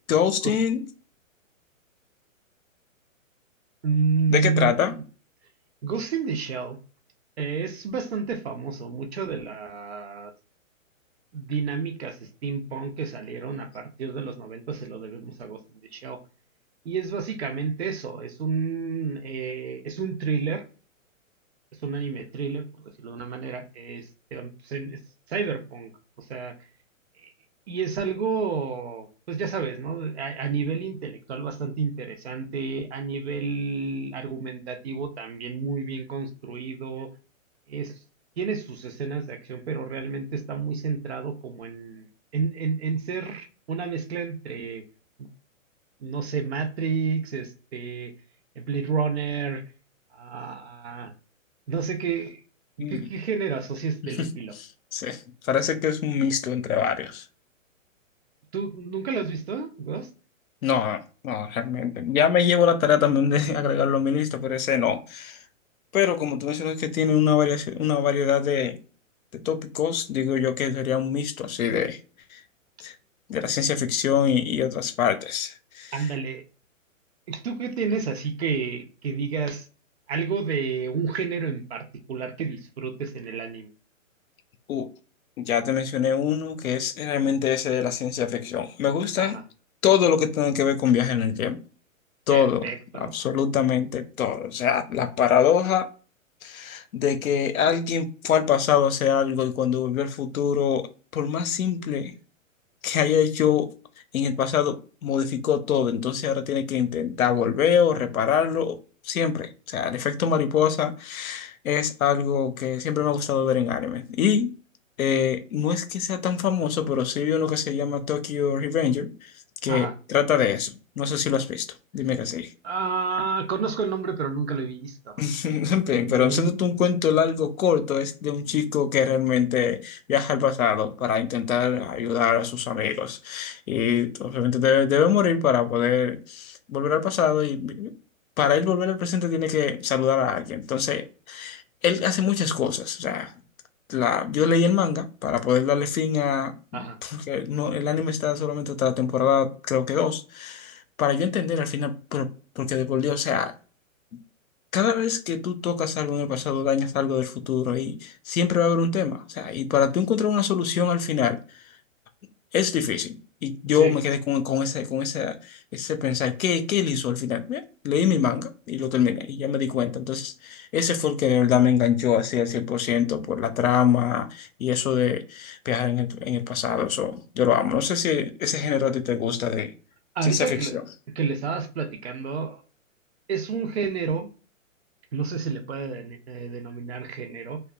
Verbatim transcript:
Ghosting, ¿de qué Mm, trata? Ghost in the Shell es bastante famoso. Mucho de las dinámicas steampunk que salieron a partir de los noventa se lo debemos a Ghost in the Shell. Y es básicamente eso, es un, eh, es un thriller, es un anime thriller, por decirlo de una manera, este, es cyberpunk, o sea, y es algo, pues ya sabes, ¿no? A, a nivel intelectual bastante interesante, a nivel argumentativo también muy bien construido. Es, tiene sus escenas de acción, pero realmente está muy centrado como en, en, en, en ser una mezcla entre, no sé, Matrix, este, Blade Runner, ah, no sé qué, qué, Mm. qué género asocias del estilo. Sí, parece que es un mixto entre varios. ¿Tú nunca lo has visto, Ghost? No, no, realmente. Ya me llevo la tarea también de agregarlo a mi lista, pero ese no. Pero como tú mencionas que tiene una variación, una variedad de, de tópicos, digo yo que sería un mixto así de, de la ciencia ficción y, y otras partes. Ándale. ¿Tú qué tienes así que, que digas algo de un género en particular que disfrutes en el anime? Uh, ya te mencioné uno que es realmente ese de la ciencia ficción. Me gusta Ajá, todo lo que tenga que ver con viaje en el tiempo. Todo, perfecto. absolutamente todo. O sea, la paradoja de que alguien fue al pasado a hacer algo y cuando volvió al futuro, por más simple que haya hecho en el pasado, modificó todo. Entonces ahora tiene que intentar volver o repararlo siempre. O sea, el efecto mariposa es algo que siempre me ha gustado ver en anime. Y eh, no es que sea tan famoso, pero sí vi uno que se llama Tokyo Revenger, que Ajá. trata de eso. No sé si lo has visto. Dime que sí. Ah, conozco el nombre, pero nunca lo he visto. Bien, pero haciéndote un cuento largo, corto, es de un chico que realmente viaja al pasado para intentar ayudar a sus amigos. Y obviamente debe, debe morir para poder volver al pasado y para él volver al presente tiene que saludar a alguien. Entonces, él hace muchas cosas. O sea, la, yo leí el manga para poder darle fin a... Ajá. Porque no, el anime está solamente hasta la temporada, creo que dos. Para yo entender al final, por- porque de por Dios, o sea, cada vez que tú tocas algo en el pasado, dañas algo del futuro y siempre va a haber un tema. O sea, y para tú encontrar una solución al final es difícil. Y yo me Sí. quedé con, con ese, con ese, ese pensar, ¿qué, qué él hizo al final? Bien, leí mi manga y lo terminé y ya me di cuenta. Entonces, ese fue el que de verdad me enganchó así al cien por ciento por la trama y eso de viajar en el, en el pasado. Eso yo lo amo. No sé si ese género a ti te gusta de ciencia Ahorita que ficción. le, que le estabas platicando, es un género, no sé si le puede de- eh, denominar género,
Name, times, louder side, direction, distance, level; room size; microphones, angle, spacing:
voice 1, 0.1-0.9 4.3-5.0 52.8-53.1 54.0-54.3 54.6-55.2 55.4-57.2 60.6-65.4 65.9-68.8 69.4-72.0 72.3-72.4 72.8-72.9 73.3-75.9 84.7-84.9 85.4-89.4 89.8-91.6 92.3-92.7 93.0-95.9 96.4-102.1 102.8-103.7 104.1-108.8 109.0-114.5 115.0-119.3 119.6-121.7 121.9-122.5 125.2-137.9 138.4-143.3 143.9-152.3 152.6-153.5 154.7-161.4 162.5-179.7 180.2-180.8, left 8 dB, 90° left, 0.6 m, -24 dB
voice 2, 3.8-5.0 5.8-6.8 7.4-10.3 11.3-15.6 15.9-16.2 16.8-20.6 21.8-25.0 25.3-25.9 26.2-26.5 27.2-27.3 27.7-37.1 37.7-38.0 38.4-42.1 42.3-44.8 45.2-45.3 46.0-48.1 48.6-49.6 50.1-51.1 51.7-52.4 52.9-54.5 58.5-60.1 75.9-76.4 77.3-79.7 80.1-83.7 89.2-89.4 92.3-93.1 119.7-119.9 122.6-125.2 126.0-126.5 146.7-147.0 163.7-163.9 180.1-180.8 181.2-182.6 183.3-184.3 185.1-187.6, right 5 dB, 50° right, 0.5 m, -30 dB
2.8 x 2.2 x 2.2 m
hypercardioid pair, 160°, 41 cm